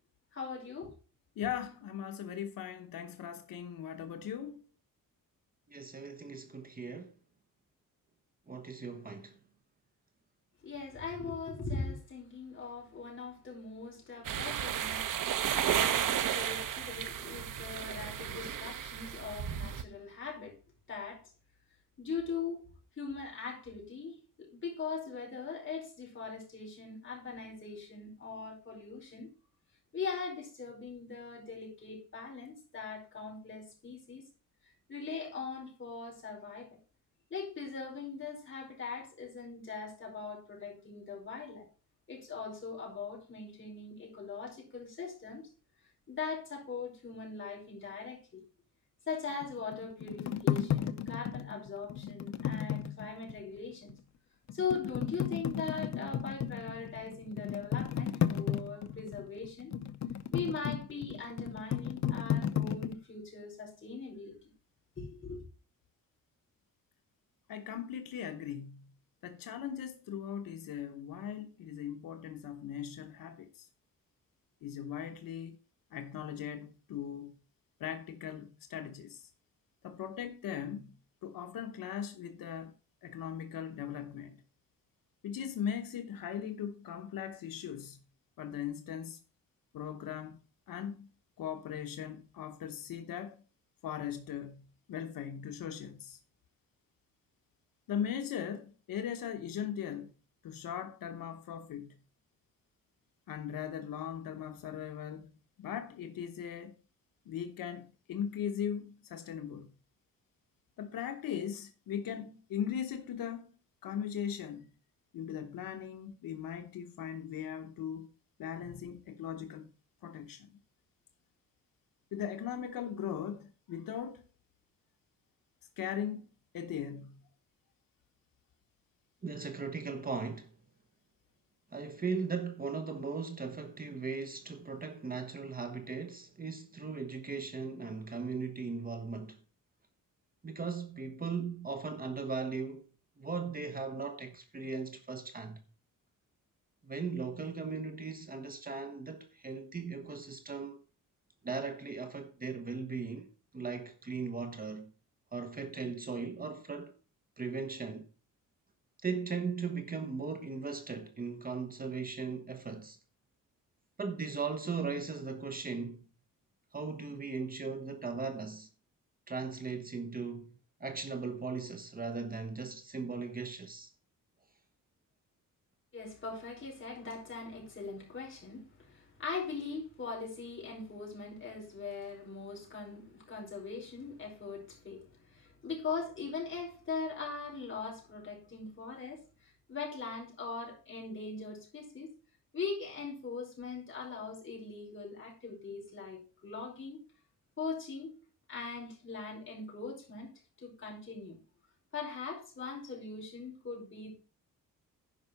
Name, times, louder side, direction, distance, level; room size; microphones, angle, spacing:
voice 1, 0.3-0.9 10.6-20.6 20.9-21.2 22.0-22.7 23.0-29.3 29.9-34.2 34.9-36.7 37.3-41.7 42.1-45.5 46.1-48.4 49.1-53.9 54.5-59.7 60.3-64.5 64.9-65.4 175.9-192.1 192.5-197.0 197.6-198.1 198.5-200.3 200.6-201.4 201.9-204.2, left 5 dB, 35° left, 4.9 m, -41 dB
voice 2, 1.4-4.7 67.5-68.9 69.2-73.7 74.6-75.6 75.9-77.3 77.8-79.3 79.8-80.9 81.2-82.7 83.0-84.4 85.2-88.0 88.4-89.2 89.7-90.4 90.7-91.1 91.4-93.4 93.8-96.2 97.9-100.1 100.4-101.9 103.3-105.3 105.6-106.7 107.3-109.7 110.8-113.5 113.8-114.7 115.1-118.1 118.4-119.7 120.0-120.6 122.1-124.2 125.8-126.2 126.5-127.2, left 9 dB, 75° left, 1.0 m, -39 dB
voice 3, 5.7-7.1 8.5-9.4 129.2-130.5 131.7-139.4 140.4-142.8 143.2-145.6 146.8-150.8 151.4-153.3 153.5-154.9 155.3-156.9 157.4-158.1 159.0-163.0 164.0-166.1 166.7-168.7 169.3-170.5 170.8-173.9, right 5 dB, 25° right, 1.0 m, -38 dB
sound 1, 14.2-19.8, right 9 dB, 65° right, 0.9 m, -33 dB
sound 2, 49.4-53.4 53.9-54.0 54.5-62.9, left 9 dB, 55° left, 0.8 m, -34 dB
10.5 x 5.4 x 5.7 m
cardioid pair, 145°, 34 cm